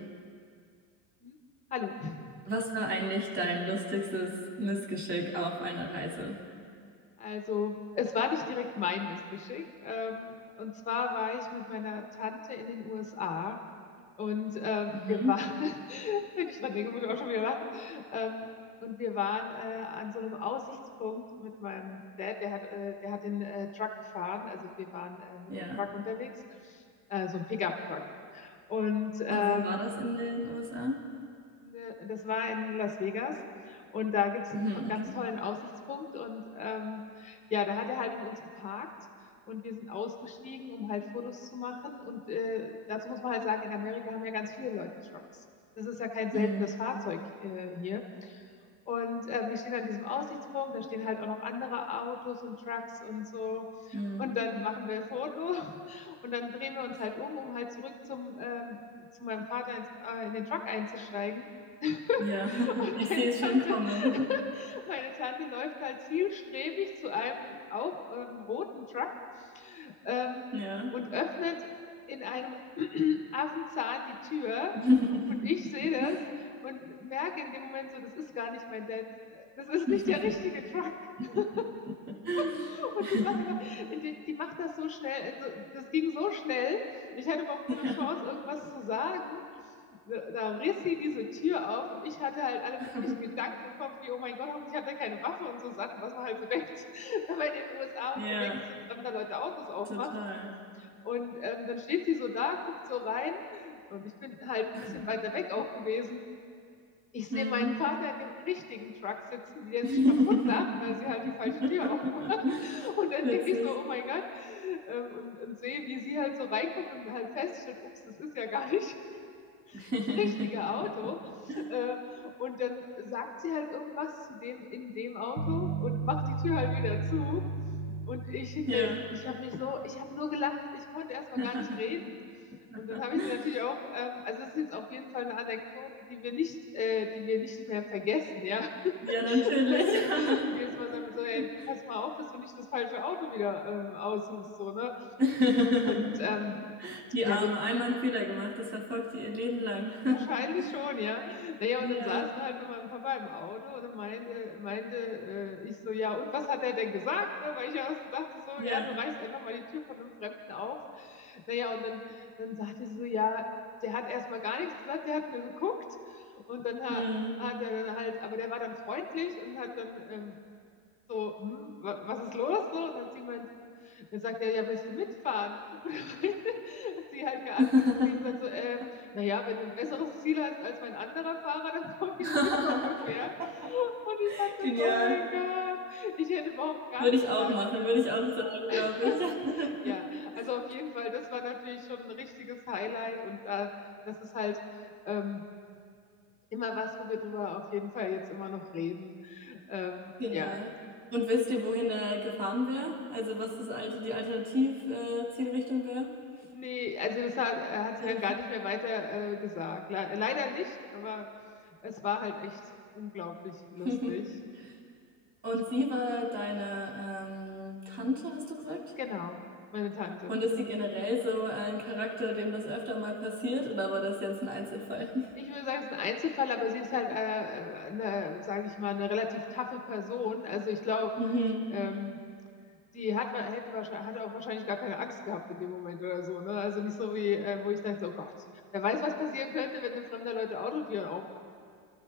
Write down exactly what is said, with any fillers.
Hallo. Was war eigentlich dein lustigstes Missgeschick auf einer Reise? Also, es war nicht direkt mein Missgeschick. Ähm, und zwar war ich mit meiner Tante in den U S A und, ähm, wir waren Mhm. wenn ich dran denke, muss ich auch schon wieder lachen. Ähm, und wir waren, äh, an so 'nem Aussichtspunkt mit meinem Dad, der hat äh, der hat den, äh, Truck gefahren. Also, wir waren, äh, mit 'nem Ja. Truck unterwegs, äh, so 'n Pickup-Truck. Und, Und wo war das ähm in den U S A? Äh, das war in Las Vegas und da gibt's 'n to Mhm, ganz okay. tollen Aussichtspunkt und, ähm, ja, da hat er halt für uns geparkt und wir sind ausgestiegen, um halt Fotos zu machen und, äh, dazu muss man halt sagen, in Amerika haben ja ganz viele Leute Trucks. Das ist ja kein seltenes Mhm. Fahrzeug, äh, hier. Und, äh, wir stehen an diesem Aussichtspunkt, da stehen halt auch noch andere Autos und Trucks und so. Und Mhm. dann machen wir Foto und dann drehen wir uns halt um, um halt zurück zum ähm, zu meinem Vater ins äh, in den Truck einzusteigen. Ja, Und ich meine sehe es schon Tante kommen. meine Tante läuft halt zielstrebig zu einem auch, ähm, roten Truck, ähm, Ja. und öffnet in einem Affenzahn die Tür und ich sehe das und merke in dem Moment so, das ist gar nicht mein Dad. Das ist nicht der richtige Truck. Und die macht da die die macht das so schnell also, das ging so schnell. Ich hatte überhaupt keine Chance, irgendwas zu sagen. Da da riss sie diese Tür auf und ich hatte halt alle möglichen Gedanken im Kopf wie: „Oh mein Gott, hoffentlich hat er keine Waffe“ und so Sachen, was man halt so denkt, wenn man in den U S A unterwegs Ja. ist und fremder Leute Autos aufmacht. Total. Und, ähm, dann steht sie so da, guckt so rein und ich bin halt 'n bisschen weiter weg auch gewesen. Ich sehe meinen Vater in Mhm. dem richtigen Truck sitzen, wie er sich kaputtlacht, weil sie halt die falsche Tür aufmacht. Und dann denke ich so: „Oh Witzig. mein Gott“, ähm, und und sehe, wie sie halt so reinguckt und halt feststellt: „Ups, das ist ja gar nicht das richtige Auto.“ Äh, und dann sagt sie halt irgendwas zu dem in dem Auto und macht die Tür halt wieder zu. Und ich hinter Ja. ich habe mich so ich habe nur gelacht. Ich konnte erst mal gar nicht reden. Und dann habe ich sie natürlich auch ähm, also, es ist jetzt auf jeden Fall 'ne Anekdote, die wir nicht äh, die wir nicht mehr vergessen, ja. Ja, natürlich. Und jedes Mal sagen wir so: „Ey, pass mal auf, dass du nicht das falsche Auto wieder, ähm, aussuchst“, so, ne? Und, ähm, Die ja, Arme, wir einmal 'n Fehler gemacht, das verfolgt sie ihr Leben lang. Wahrscheinlich schon, ja. Na ja, und dann saßen wir Ja. halt mit meinem Papa im Auto und dann meinte meinte, äh, ich so: „Ja, und was hat er denn gesagt“, ne? Weil ich ja auch so dachte so: „Ja, du Ja. reißt einfach mal die Tür von 'nem Fremden auf.“ Na ja, und dann dann sagte sie so: „Ja, der hat erst mal gar nix gesagt, der hat nur geguckt und dann ha hat Mhm. er dann halt aber der war dann freundlich und hat dann, ähm, so: ‚Hm, wa was ist los so?‘“ Und dann hat sie gemeint dann sagt er: „Ja, willst du mitfahren?“ Und dann meinte hat sie halt geantwortet zu ihm dann so: „Ähm, na ja, wenn du 'n besseres Ziel hast als mein anderer Fahrer, dann komme ich mit“, so ungefähr. Und ich dachte so: „Oh mein Genial. Gott, ich hätte überhaupt gar Würde ich nicht auch sagen machen, würde ich auch sagen, glaube ich. Ja, also, auf jeden Fall, das war natürlich schon 'n richtiges Highlight und, äh, das ist halt, ähm immer was, wo wir drüber auf jeden Fall jetzt immer noch reden. Ähm, ja. Genial. Und wisst ihr, wohin er gefahren wäre? Also, was das Alter die Alternativ äh, Zielrichtung wäre? Ne, also, das hat äh, hat sie dann gar nicht mehr weiter, äh, gesagt. Lei leider nicht, aber es war halt echt unglaublich lustig. Und sie war deine, ähm, Tante, hast du gesagt? Genau, meine Tante. Und ist sie generell so ein Charakter, dem das öfter mal passiert oder war das jetzt 'n Einzelfall? Ich würde sagen, es ist 'n Einzelfall, aber sie ist halt, äh, äh, 'ne, sage ich mal, 'ne relativ taffe Person. Also, ich glaube, Mhm. ähm, die hat man hätte wahrschei hat auch wahrscheinlich gar keine Angst gehabt in dem Moment oder so, ne? Also, nicht so wie, äh, wo ich dachte: „Oh Gott, wer weiß, was passieren könnte, wenn 'ne fremder Leute Autotüren aufmacht.“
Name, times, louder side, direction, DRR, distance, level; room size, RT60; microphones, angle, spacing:
voice 1, 1.7-2.4 7.2-13.6 14.2-18.5 18.8-25.5 25.8-26.3 26.6-26.8 27.1-28.0 28.3-29.8 31.6-33.3 33.6-34.6 34.9-38.9 39.5-45.2 45.8-48.4 48.9-50.3 50.5-58.8 59.2-61.5 61.8-69.1 69.4-70.5 70.9-71.7 72.1-74.7 75.4-76.2 76.6-79.0 79.3-80.9 81.2-81.6 82.4-86.8 87.2-89.4 90.1-96.6 96.9-100.1 100.8-102.6 102.9-106.2 107.1-109.9 110.5-119.2 119.7-119.9 120.2-127.4 128.1-132.2 132.8-138.9 139.3-144.9 145.9-146.6 147.2-147.5 150.1-163.5 163.8-165.7 166.1-167.1 167.4-170.4 171.1-173.5 173.8-175.6 175.8-177.6 178.1-187.1 187.4-188.0 188.7-189.2 189.5-193.7 194.1-195.4 196.5-200.6 206.4-211.3 211.8-212.6 212.9-214.3 215.5-215.6 218.6-219.4 219.7-220.4 225.4-231.1 231.7-232.2 232.9-238.3 238.7-241.2, left 6 dB, 15° left, 4 dB, 0.7 m, -34 dB
voice 2, 2.5-6.4 14.9-15.3 25.5-25.8 29.3-31.0 34.5-35.1 46.3-46.7 53.9-54.2 62.2-64.3 70.5-70.9 74.8-75.5 76.0-76.1 79.9-80.2 81.3-81.4 82.2-82.6 83.0-83.4 87.8-88.1 92.8-93.2 98.2-98.6 99.9-100.5 104.7-105.0 107.3-107.7 109.8-110.5 111.2-112.7 113.2-113.7 119.7-120.5 120.8-121.1 121.5-121.6 128.7-129.0 131.4-131.8 132.7-133.4 139.0-141.0 141.3-141.4 145.2-146.0 146.8-150.3 150.6-150.7 151.8-152.3 158.6-158.9 166.9-167.4 177.6-178.2 182.2-182.8 183.4-183.7 184.3-185.2 187.0-190.5 200.2-200.7 201.1-206.1 208.0-208.2 213.8-214.2 215.4-218.8 220.3-225.3 231.2-231.7, left 1 dB, 20° right, 0 dB, 2.2 m, -31 dB
sound 1, 125.4-129.6, right 4 dB, 90° right, 4.0 m, -34 dB
27.5 x 13.5 x 3.5 m, 2.1 s
cardioid pair, 175°, 42 cm